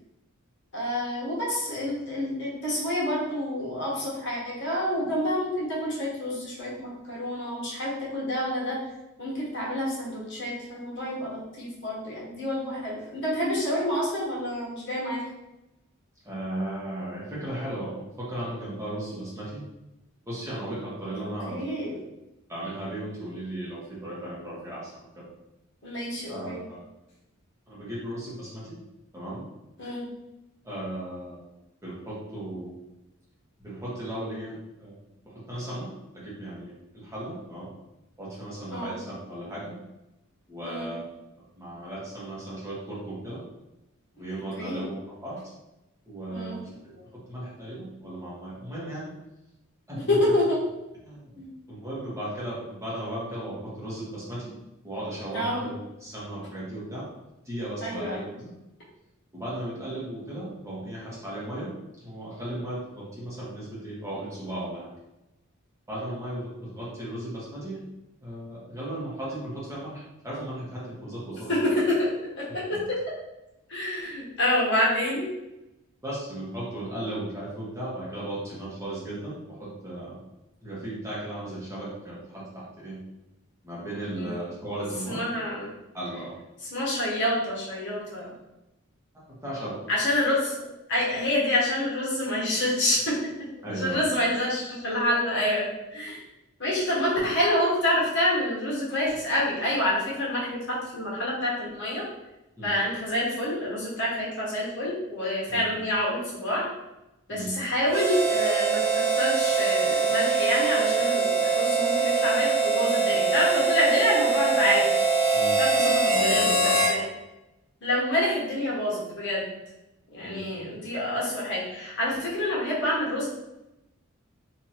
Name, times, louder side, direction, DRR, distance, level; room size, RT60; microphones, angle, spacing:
voice 1, 0.7-8.8 9.2-15.2 21.2-22.0 25.8-26.6 29.8-30.0 38.7-38.9 40.6-40.9 44.6-44.9 46.3-46.6 50.1-50.6 51.4-51.5 55.3-55.7 57.8-58.3 71.5-72.1 72.4-72.8 73.7-75.3 84.1-84.4 85.1-85.7 86.6-88.3 89.9-90.6 90.9-93.2 93.7-95.7 95.9-96.2 96.6-102.0 102.6-106.7 107.3-114.9 115.6-117.0 117.8-119.4 120.1-123.3, left 1 dB, 55° left, -6 dB, 1.3 m, -27 dB
voice 2, 16.2-19.6 20.3-21.6 22.5-25.2 26.3-26.8 27.7-28.8 29.1-29.5 30.6-31.4 31.8-32.7 33.6-34.9 35.2-37.7 38.2-39.8 40.5-41.1 41.5-43.4 44.2-45.4 46.1-46.6 47.3-49.1 49.9-50.1 51.0-51.4 51.7-54.5 54.8-57.1 57.4-58.5 59.3-61.7 62.0-64.9 65.9-67.8 68.2-71.5 76.0-80.2 80.6-83.0 83.6-85.2 85.9-86.3 89.1-89.8 93.6-94.0 102.6-102.7 105.5-105.7 107.3-107.5 115.3-115.6 116.1-117.1 120.2-120.5, right 1 dB, 15° right, -8 dB, 1.1 m, -36 dB
Harmonica, 107.9-117.0, right 4 dB, 75° right, 1.0 m, -23 dB
3.0 x 2.6 x 4.1 m, 0.94 s
head